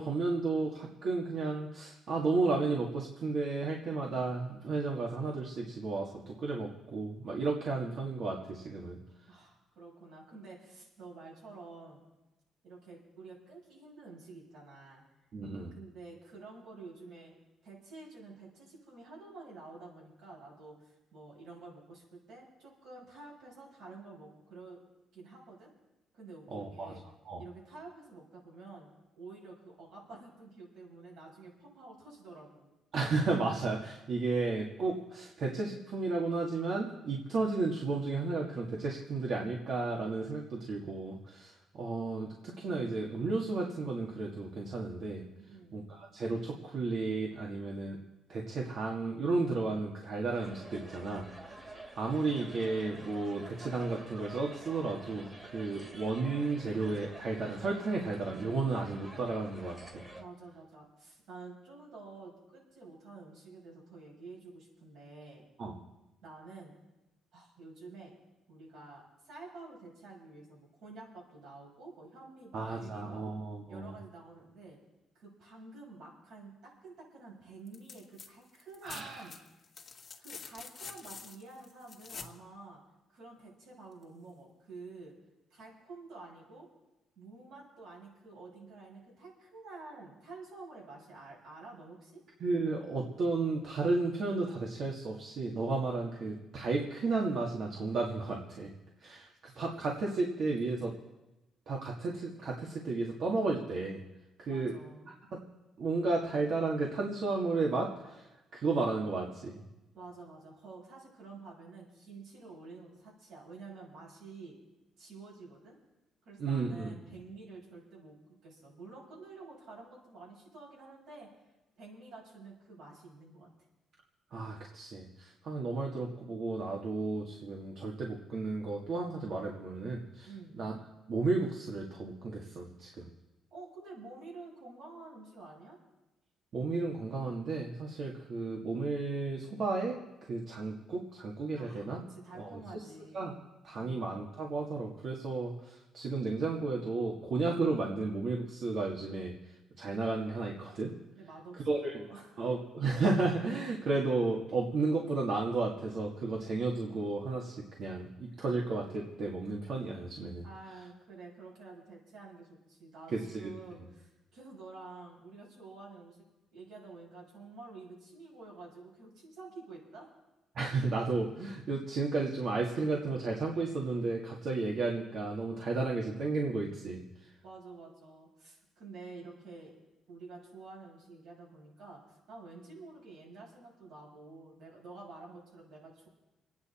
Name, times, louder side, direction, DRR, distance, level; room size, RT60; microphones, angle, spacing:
voice 1, 0.0-9.0 15.3-15.7 26.5-26.9 27.3-27.4 32.9-45.3 45.7-48.0 48.3-60.0 65.6-65.7 72.5-73.9 78.8-79.3 92.4-98.7 99.0-100.9 101.7-104.0 104.4-104.7 105.3-105.4 105.8-108.3 108.5-109.6 116.4-116.9 124.3-130.3 130.6-130.7 131.1-133.1 136.5-140.0 140.3-142.0 142.4-142.8 143.1-143.3 143.6-150.9 151.7-152.1 152.4-160.5 163.1-163.5 170.6-177.0, right 3 dB, 60° right, -1 dB, 1.9 m, -33 dB
voice 2, 9.3-12.1 12.6-15.0 15.7-17.4 17.6-24.8 25.1-25.7 26.1-27.0 27.4-28.9 29.2-32.7 45.4-45.9 60.2-65.5 66.2-66.8 67.3-68.1 68.5-73.2 73.7-74.8 75.1-79.3 80.2-82.8 83.1-85.1 85.5-86.7 87.2-92.2 99.3-99.6 104.5-105.1 109.9-114.6 115.0-115.7 116.2-121.3 121.8-123.5 130.2-130.6 133.5-135.8 141.6-143.2 143.7-144.1 151.1-152.3 160.4-166.2 166.5-170.1 177.4-179.8 180.1-186.1, right 3 dB, 80° right, -3 dB, 6.3 m, -50 dB
sound 1, 50.3-60.2, right 2 dB, 25° right, 2.2 m, -49 dB
sound 2, 77.7-78.3 78.5-82.4 84.0-84.1, left 5 dB, 45° left, 1.6 m, -47 dB
27.0 x 9.6 x 4.3 m, 1.0 s
cardioid pair, 90°, 0 cm